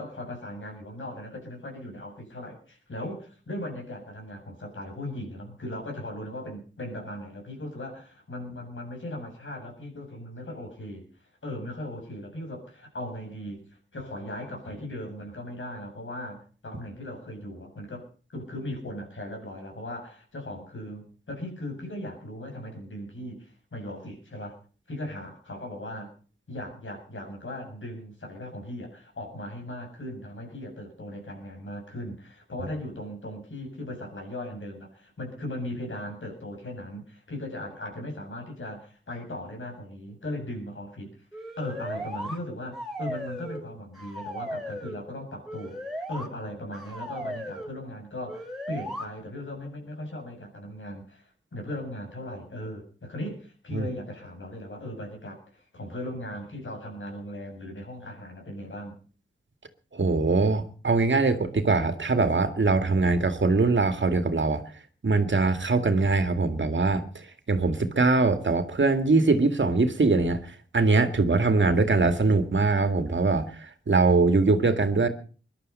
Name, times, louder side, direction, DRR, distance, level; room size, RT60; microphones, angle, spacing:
voice 1, 0.0-13.6 13.9-18.1 18.3-24.5 24.9-26.1 26.5-51.2 51.5-58.9, left 1 dB, 70° left, 1 dB, 7.3 m, -38 dB
sound 1, 41.3-42.4 42.7-43.7 43.9-45.0 45.5-46.3 46.7-47.7 48.3-49.1, equal, ahead, 5.0 m, -36 dB
voice 2, 59.9-64.7 65.0-75.1, right 3 dB, 65° right, 9 dB, 2.1 m, -22 dB
21.5 x 12.0 x 5.4 m, 0.40 s
wide cardioid pair, 60°, 21 cm